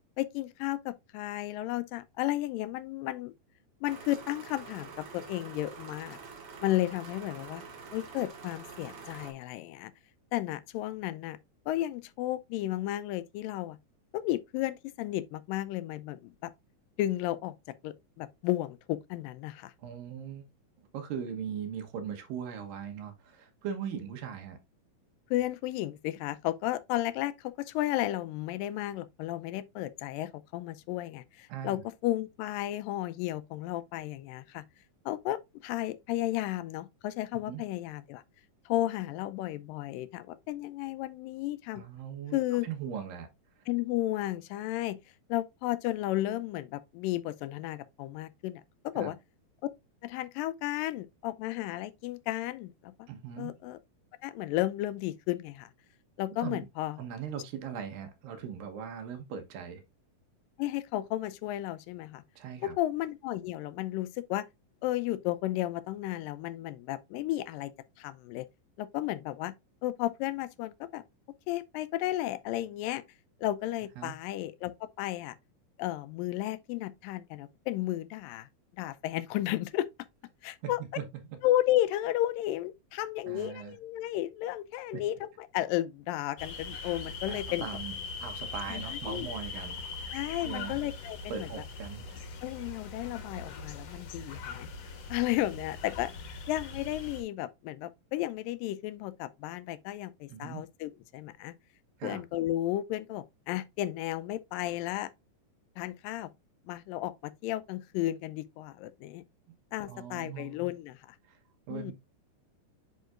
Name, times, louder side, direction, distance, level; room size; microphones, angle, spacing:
voice 1, 0.2-3.3 3.8-6.2 6.6-7.6 7.9-9.9 10.3-11.4 11.7-13.8 14.1-16.5 17.0-17.5 17.8-19.7 25.3-34.6 35.1-38.2 38.7-41.8 42.3-42.7 43.7-45.0 45.3-49.2 50.0-53.1 53.4-53.8 54.2-55.7 56.2-57.0 60.6-62.2 62.6-64.4 64.8-67.7 68.0-68.5 68.8-69.5 69.8-71.0 71.5-73.0 73.4-75.4 75.8-78.5 78.8-79.9 80.4-80.8 81.4-87.7 88.7-89.3 90.1-91.5 92.4-94.7 95.1-96.1 96.5-101.5 102.0-105.1 105.8-106.3 106.7-109.2 109.7-111.2 111.7-111.9, left 15 dB, 85° left, 2.2 m, -33 dB
sound 1, 3.8-9.3, right 5 dB, 50° right, 2.2 m, -46 dB
voice 2, 19.8-20.4 20.9-24.6 31.5-31.8 37.5-37.6 41.7-43.3 49.0-49.1 53.1-53.5 56.4-56.7 57.0-59.8 62.4-62.8 74.0-74.1 80.6-81.0 83.3-83.8 84.9-85.0 87.3-90.1 90.4-90.8 91.3-92.2 100.3-100.6 102.0-102.2 109.9-110.5 111.3-111.4 111.7-111.9, right 8 dB, 80° right, 2.8 m, -39 dB
sound 2, 86.4-97.2, left 4 dB, 60° left, 1.9 m, -41 dB
9.2 x 4.5 x 2.4 m
omnidirectional pair, 4.0 m